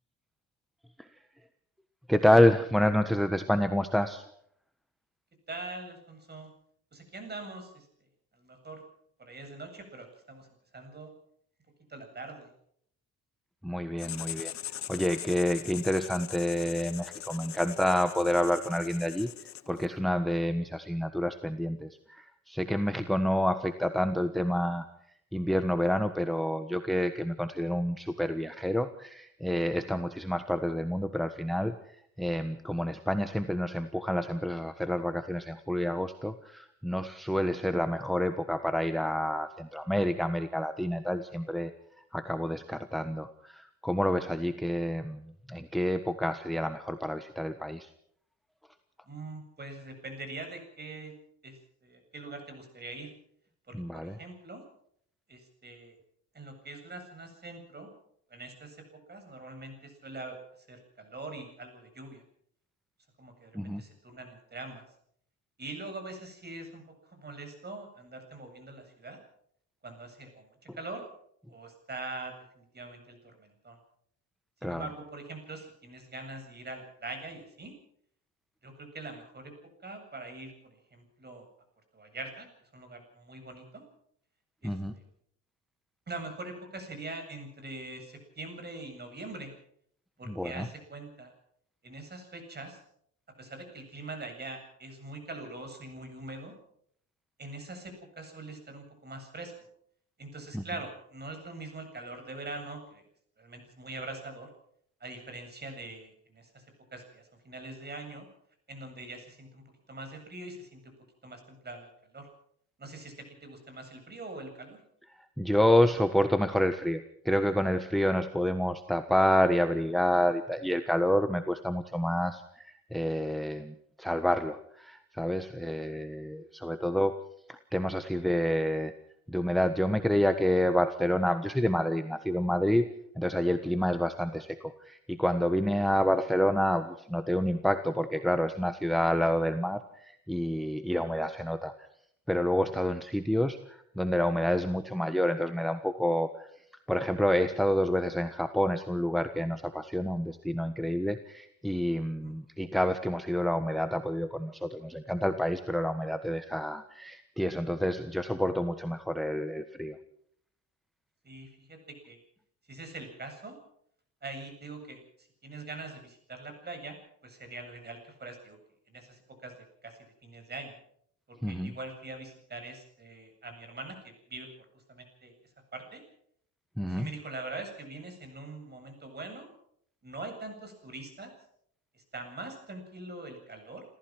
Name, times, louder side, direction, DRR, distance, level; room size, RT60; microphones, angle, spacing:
voice 1, 2.1-4.3 13.6-14.5 14.9-19.3 19.7-24.9 25.3-41.7 42.1-47.9 53.7-54.2 63.5-63.8 74.6-74.9 84.6-84.9 90.3-90.7 100.5-100.6 115.4-127.2 127.5-128.9 129.3-132.9 133.1-141.7 142.3-146.5 146.9-160.0 171.4-171.7 176.8-177.1, equal, ahead, 9 dB, 1.4 m, -28 dB
voice 2, 5.5-6.5 6.9-7.9 8.3-8.8 9.2-10.5 10.7-11.1 11.9-12.5 37.4-37.5 49.1-51.1 51.4-53.1 53.7-54.6 55.3-56.0 56.3-57.9 58.3-58.8 59.1-62.2 63.2-64.8 65.6-69.2 69.8-70.5 70.7-71.1 71.5-73.8 74.6-77.7 78.6-79.5 79.8-81.5 81.9-83.8 84.6-85.0 86.1-89.5 90.2-91.3 91.8-92.8 93.4-96.5 97.4-99.5 100.2-103.0 103.4-104.5 105.0-106.6 106.9-108.3 108.7-110.9 111.2-112.3 112.8-114.8 152.2-152.3 161.2-162.2 162.7-163.6 164.2-167.0 167.2-168.6 168.9-170.7 171.5-174.5 174.9-175.3 175.7-176.0 176.9-179.5 180.0-181.3 181.9-183.8, right 2 dB, 35° right, 6 dB, 8.0 m, -43 dB
Writing, 14.0-19.9, left 12 dB, 65° left, 1.0 m, -41 dB
28.5 x 15.0 x 6.2 m, 0.67 s
cardioid pair, 90°, 30 cm